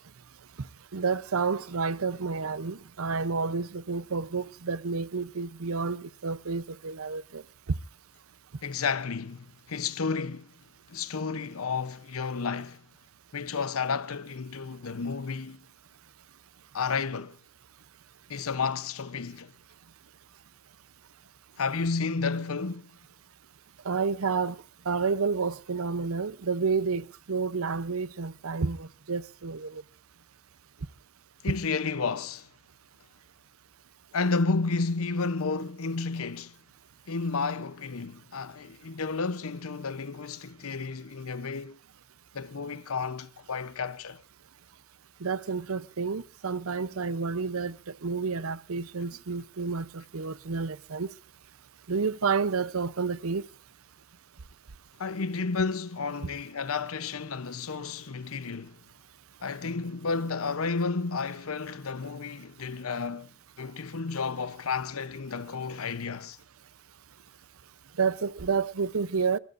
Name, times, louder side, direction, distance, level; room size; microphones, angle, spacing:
voice 1, 0.9-7.4 23.9-24.6 24.9-29.8 45.2-51.1 51.9-53.4 68.0-69.4, right 5 dB, 80° right, 0.7 m, -30 dB
voice 2, 8.6-10.5 10.9-12.9 13.3-15.6 16.7-17.4 18.3-19.5 21.6-22.9 31.4-32.5 34.1-36.6 37.1-41.8 42.3-44.2 55.0-58.8 59.4-63.3 63.6-66.4, left 4 dB, 80° left, 0.8 m, -31 dB
23.0 x 22.0 x 2.6 m
head